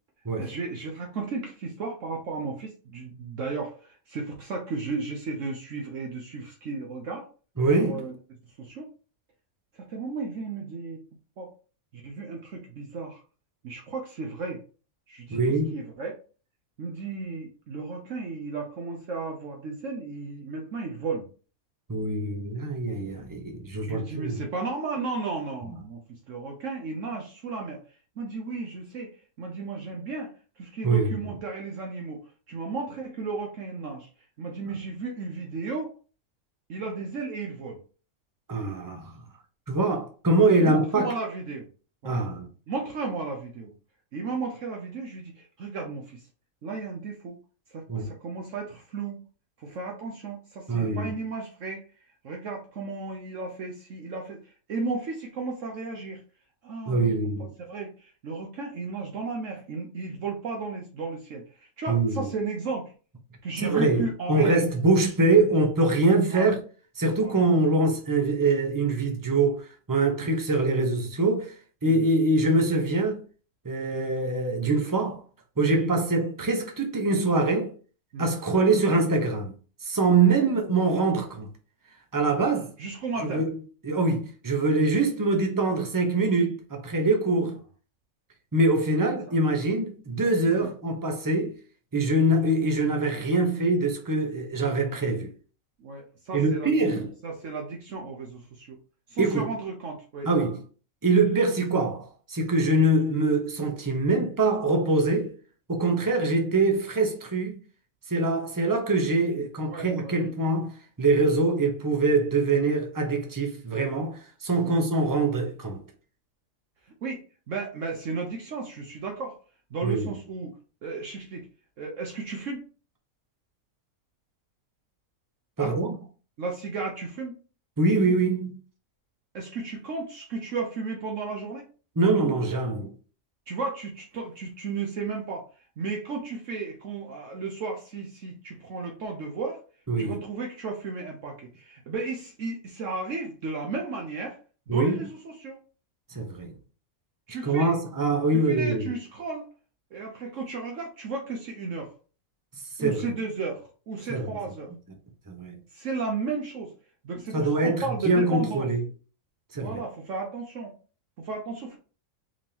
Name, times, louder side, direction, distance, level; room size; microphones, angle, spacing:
voice 1, 0.4-7.3 7.8-8.1 8.6-8.9 9.8-11.0 11.4-11.5 11.9-13.2 13.6-14.6 15.1-15.4 15.7-16.2 16.8-21.3 23.7-27.8 28.2-29.1 29.4-34.1 34.4-35.9 36.7-37.8 40.6-41.7 42.0-42.3 42.7-43.7 44.1-46.2 46.6-47.4 47.7-49.2 49.6-51.8 52.2-56.2 56.6-62.9 63.4-64.7 66.3-66.5 67.2-67.3 70.2-70.3 71.8-72.1 78.1-78.3 80.4-80.9 82.8-83.4 90.2-90.3 90.6-90.7 95.8-96.8 97.2-98.8 99.1-100.3 109.3-110.3 114.6-114.8 117.0-119.4 119.7-120.5 120.8-121.5 121.8-122.6 125.6-125.8 126.4-127.4 129.3-131.7 133.5-135.5 135.8-139.6 140.0-144.4 144.7-145.6 147.3-147.8 148.3-149.5 149.9-151.9 152.8-154.7 155.7-156.7 157.0-158.7 159.5-160.7 161.2-161.8, right 4 dB, 65° right, 1.1 m, -34 dB
voice 2, 7.6-8.0 15.3-15.8 21.9-24.4 30.8-31.1 38.5-39.1 39.7-41.1 42.0-42.5 47.9-48.1 50.7-51.1 56.9-57.5 61.9-62.3 63.6-66.6 67.0-69.6 69.9-71.5 71.8-73.2 73.6-75.2 75.6-77.7 78.2-79.5 79.8-81.5 82.1-82.7 83.3-83.5 83.8-87.6 88.5-91.6 91.9-95.3 96.3-97.1 99.2-99.4 100.3-100.6 101.0-105.3 105.7-107.6 108.1-110.7 111.0-115.8 119.8-120.1 125.6-125.9 127.8-128.6 132.0-132.9 139.9-140.2 144.7-145.0 146.1-146.5 147.4-148.9 152.8-153.0 154.1-154.3 155.3-155.6 157.3-158.8 159.5-159.8, right 2 dB, 15° right, 0.8 m, -24 dB
5.0 x 3.6 x 2.8 m
omnidirectional pair, 1.5 m